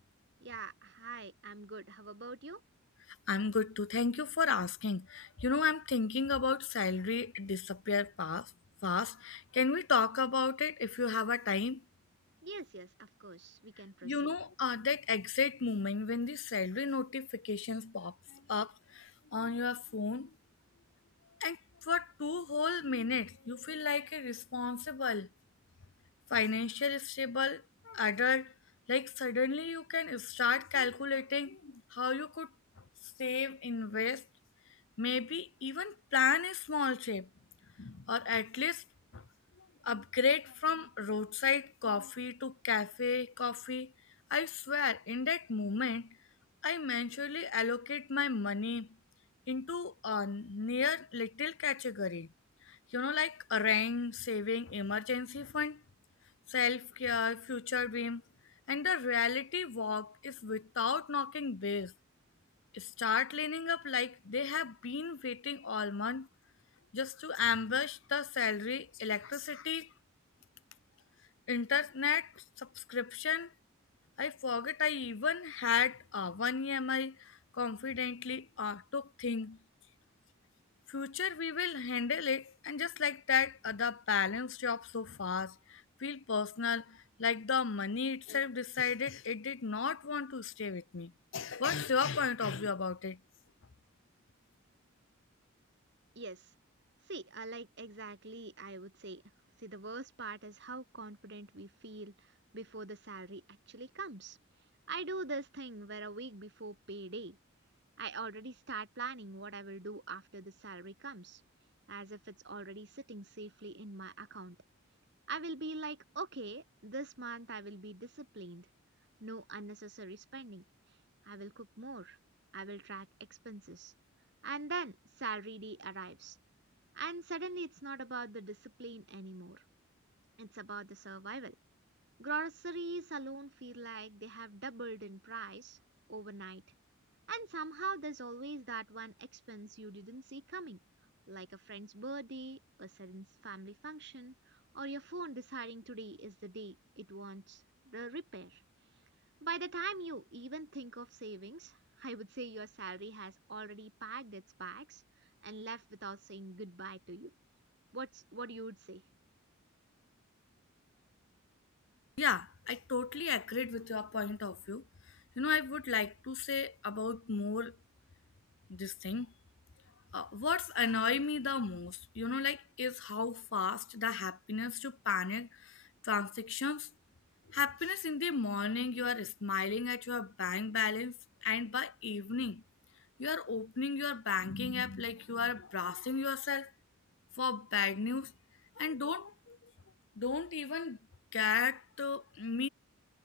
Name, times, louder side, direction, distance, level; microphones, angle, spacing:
voice 1, 0.4-2.6 12.4-14.4 96.1-96.5 97.1-99.2 99.6-104.4 104.9-107.4 108.0-111.4 111.9-114.6 115.3-118.7 119.2-120.6 121.2-122.2 122.5-123.1 123.4-123.9 124.4-126.4 126.9-129.6 130.4-131.5 132.2-135.8 136.1-136.6 137.3-140.8 141.3-148.6 149.4-155.0 155.4-157.3 157.9-159.0, right 3 dB, 55° right, 4.9 m, -43 dB
voice 2, 3.3-8.5 8.8-11.8 14.0-20.3 21.4-25.3 26.3-28.5 28.9-32.5 33.2-34.2 35.0-37.3 37.8-38.8 39.1-39.2 39.8-43.9 44.3-46.1 46.6-48.9 49.5-52.3 52.7-55.8 56.5-58.2 58.7-61.9 62.7-66.3 66.9-69.9 71.5-73.5 74.2-79.6 80.9-93.2 162.2-164.8 165.4-167.8 168.7-169.3 170.1-176.9 177.5-181.2 181.4-182.6 183.2-186.7 187.4-188.3 188.8-189.6 190.2-191.0 191.3-192.7, left 6 dB, 65° left, 0.8 m, -33 dB
head